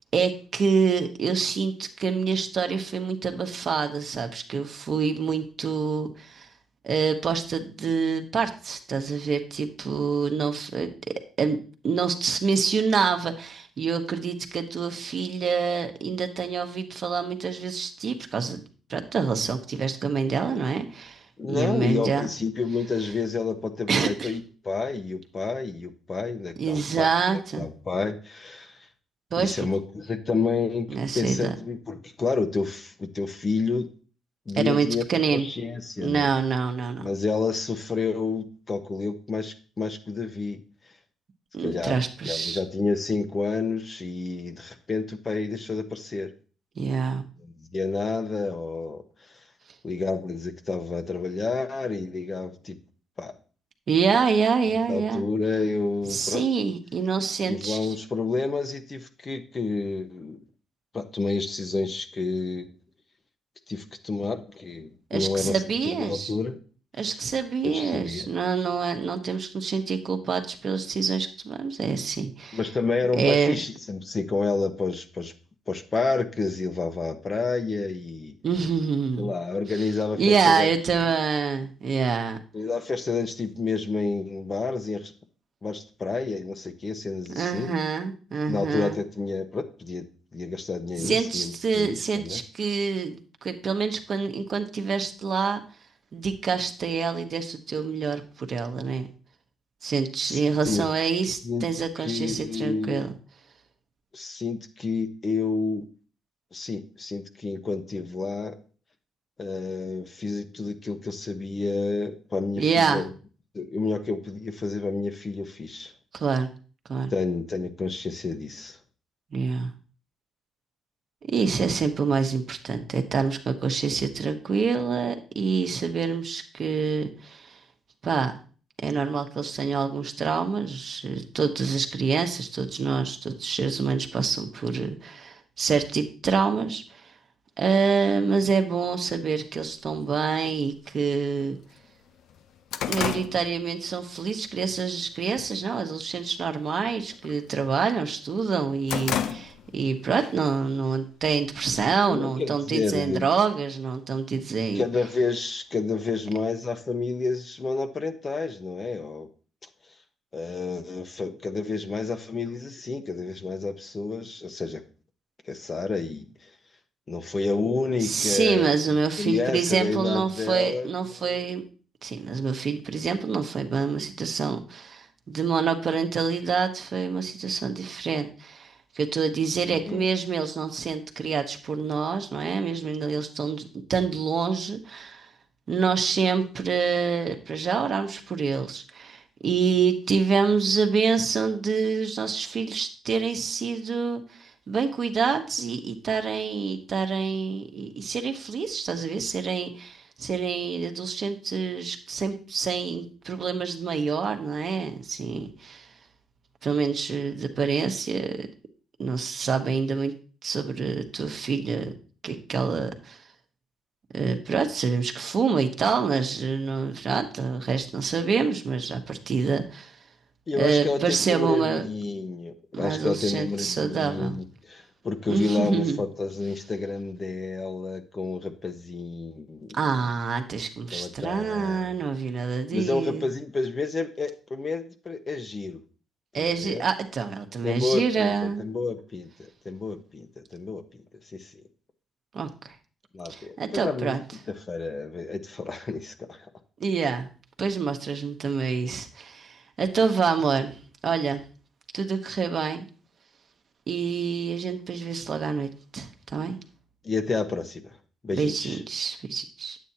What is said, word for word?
é que eu sinto que a minha história foi muito abafada, sabes? Que eu fui muito eh, posta de parte, estás a ver? Tipo, não, f- eh, eh, não se mencionava. E eu acredito que a tua filha ainda tenha ouvido falar muitas vezes de ti, por causa, pronto, da relação que tiveste com a mãe dela, não é? E a Não, e mãe ao dela. princípio muitas vezes ela pode ter perguntado, então, e o pai, e o pai, e o pai, onde é que está o pai, onde é que Exato. está o pai? Pois, Isso é porque uma coisa que também, nessa idade. pensando, porque claro, o teu, f- o teu filho Era não muito tinha essa pequenino. consciência, né? Não, não, não, não. Mas ela sofreu, calculei eu, mais, mais que o Davi. Se Hum, Traz, calhar, ela já pois. tinha cinco anos e de repente o pai deixou de aparecer. Yeah. Não dizia nada, ou ligava para dizer que estava a trabalhar e ligava tipo, pá, Yeah, yeah, yeah, nessa yeah. altura eu, pronto, Sim, e não tive lá uns sentes. problemas e tive que, que pá, tomei as decisões que, que tive que tomar, que As que não eram certas na sabias, altura, as que mas que sabias. sabia. Não, não, é, não temos que nos sentir culpados pelas decisões que tomamos, é assim. Mas também era um pai É. fixe, sempre saí com ela para os, para os, para os parques e levava à praia e sei lá, organizava festas Yeah, eu antes, também. Yeah. organizava festas antes tipo mesmo em bares, em res- bares de praia e não sei o quê, cenas assim. Aham, Na altura até aham. tinha, pronto, podia, podia gastar dinheiro nisso, tinha investido Sentes-te, nisso sentes também. que, que, pelo menos quando, enquanto estiveste lá, dedicaste a ela e deste o teu melhor por ela, né? Sentes, em relação Sim, a isso, tens sinto a consciência que tranquila. sinto que eu sim, sinto que enquanto estive lá eh, fiz tudo aquilo que eu sabia para a minha filha, Yeah, o melhor que eu podia fazer para a minha filha eu fiz. claro, claro. Tenho, tenho consciência disso. Yeah. E isso é sempre o mais importante, é estarmos com a consciência tranquila e sabermos que, pá, é normal que eles tenham alguns traumas, eh, todas as crianças, todos nós, todos os seres humanos passam por eh, certo tipo de traumas, ah, mas é bom saber que eles estão bem e que maioritariamente são felizes, crianças, crianças não, adolescentes normais que trabalham, estudam e, e pronto, não, não têm depressão, Não não quer estão metidos dizer, em drogas, não estão metidos em. cada vez, cada vez mais há famílias monoparentais, não é? Ou, eh, fa- cada vez mais há famílias assim, cada vez mais há pessoas, ou seja, a Sara e não foi a única Sim, mas o meu filho, por criança da exemplo, não idade foi, dela. não foi. Sim, mas o meu filho, por exemplo, não foi bem uma situação de monoparentalidade, foi uma situação diferente. O que eu estou a dizer é que Uhum. mesmo eles não se sentem criados por nós, não é? Mesmo ainda eles estão estando longe, nós sempre, eh, para já, orámos por eles. E tivemos a bênção de os nossos filhos terem sido bem cuidados e e estarem e, estarem- e- e serem felizes, estás a ver? Serem, serem adolescentes sem, sem problemas de maior, não é? Assim, pelo menos eh, de aparência, não se sabe ainda muito sobre a tua filha, que é que ela eh, pronto, sabemos que fuma e tal, mas eh, não, pronto, o resto não sabemos, mas à partida Eu acho que eh, ela tem pareceu-me uma, namoradinho, uma acho que ela tem adolescente saudável. namoradinho, porque eu vi lá umas fotos no Instagram dela com um rapazinho. Ah, tens que Ela mostrar, está. não vi nada Mas é um disso. rapazinho, para as vezes, é, é, para mim é, é giro. Estás a É, gi- ver? ah, então ela também Tem é boa pinta, gira. tem boa pinta, tem boa pinta, tem boa pinta, sim, sim. Ok. Lá ver. Depois Então já pronto. quinta-feira hei de falar nisso com ela. Yeah. Depois mostras-me também isso. Então vá, amor. Olha, tudo a correr bem e a gente depois vê-se logo à noite, tá bem? E até à próxima. Beijinhos. Beijinhos, beijinhos.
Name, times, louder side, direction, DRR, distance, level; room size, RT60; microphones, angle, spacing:
voice 1, 0.1-6.5 6.8-11.6 11.8-18.6 18.9-21.2 21.5-22.3 23.9-24.3 26.6-27.7 29.3-29.7 30.9-31.5 34.6-35.5 36.0-37.1 41.5-42.6 46.8-47.2 53.9-55.2 56.1-57.9 65.1-66.3 67.0-72.6 73.2-73.6 78.4-79.3 79.8-79.9 80.2-82.4 87.3-89.0 91.0-95.6 96.1-99.1 99.8-103.1 112.6-113.0 116.1-116.5 116.9-117.1 119.3-119.7 121.3-127.6 128.0-128.3 128.8-137.0 137.6-141.6 142.9-154.8 168.0-171.6 172.0-185.3 185.7-205.9 206.6-208.5 209.0-210.1 210.4-211.9 212.2-213.2 214.1-219.9 220.6-221.8 222.7-224.4 225.3-226.0 229.7-233.3 236.3-238.7 242.3-242.5 243.3-244.2 246.8-247.3 247.6-251.4 251.9-252.8 253.9-256.6 258.3-259.8, right 5 dB, 50° right, 5 dB, 1.1 m, -27 dB
voice 2, 21.4-28.8 29.4-30.9 31.1-33.9 34.5-35.0 35.3-36.3 37.0-40.6 41.6-42.0 42.2-46.3 47.4-49.0 49.8-52.8 53.2-53.3 54.9-56.5 57.5-60.4 60.9-62.7 63.7-66.6 67.0-67.1 67.6-68.3 72.5-75.3 75.7-78.4 79.2-80.7 82.5-85.1 85.6-87.7 88.5-90.0 90.3-92.4 100.2-100.4 100.7-100.8 101.4-101.7 102.0-103.0 104.1-105.9 106.5-108.6 109.4-113.1 113.5-115.9 117.1-118.8 152.1-153.3 154.7-159.3 160.3-164.8 165.5-166.3 167.1-170.9 171.2-171.4 179.7-180.1 220.5-229.8 230.9-231.9 232.7-235.8 236.4-236.8 237.6-240.8 241.3-241.6 243.1-244.2 244.6-246.5 257.0-257.8 258.2-258.8, left 4 dB, 35° left, 7 dB, 1.1 m, -29 dB
sound 1, 139.9-140.0 140.9-141.0 141.4-141.5 141.8-144.3 144.6-145.0 145.4-145.9 146.2-146.5 146.8-148.0 148.4-149.9 150.2-150.4 151.2-152.1, left 9 dB, 80° left, 0.5 m, -32 dB
9.1 x 8.3 x 2.8 m, 0.38 s
cardioid pair, 90°, 0 cm